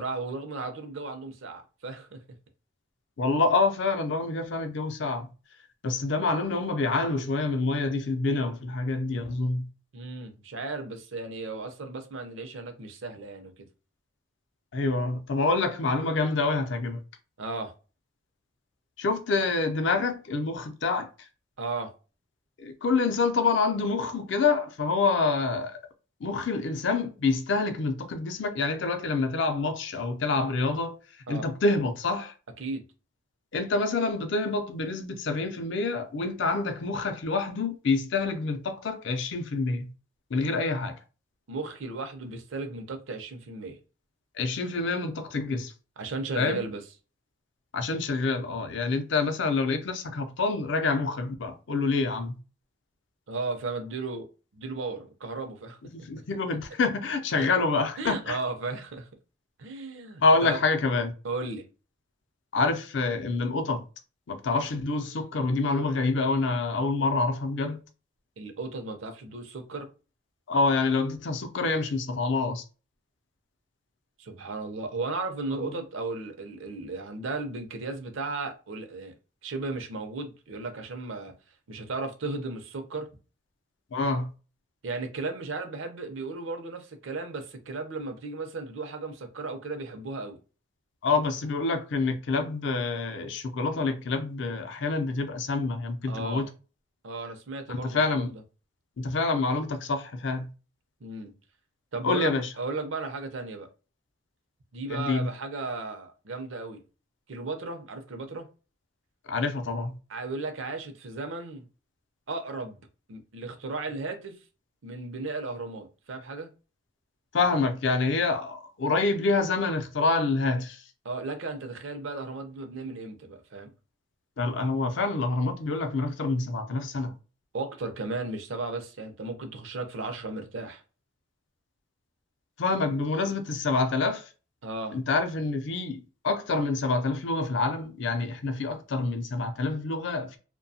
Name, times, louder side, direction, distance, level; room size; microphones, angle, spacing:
voice 1, 0.0-2.2 9.9-13.7 17.4-17.7 21.6-21.9 31.3-31.5 32.6-32.8 41.5-43.8 46.0-46.8 53.3-54.3 54.5-55.8 57.4-57.5 58.0-59.1 59.6-60.6 61.2-61.6 68.4-69.9 74.2-79.1 79.4-81.3 81.7-83.1 84.8-90.4 96.1-96.5 97.0-98.4 101.0-101.4 101.9-103.7 104.7-106.8 107.3-108.5 110.1-111.7 112.3-114.3 114.8-116.5 121.0-123.7 127.5-130.8 134.6-135.0, right 3 dB, 70° right, 0.6 m, -35 dB
voice 2, 3.2-5.3 5.8-9.7 14.7-17.0 19.0-21.1 22.6-25.8 26.2-30.9 31.3-32.3 33.5-39.9 40.3-41.0 44.4-45.7 46.4-46.6 47.7-52.4 55.9-58.4 60.2-61.1 62.5-63.8 64.3-67.8 70.5-72.6 75.6-75.7 83.9-84.3 91.0-96.5 97.7-98.3 99.0-100.5 102.0-102.5 104.9-105.3 109.3-109.9 117.3-120.8 124.4-127.1 132.6-134.3 134.9-140.4, left 3 dB, 60° left, 0.4 m, -27 dB
2.7 x 2.2 x 2.6 m
head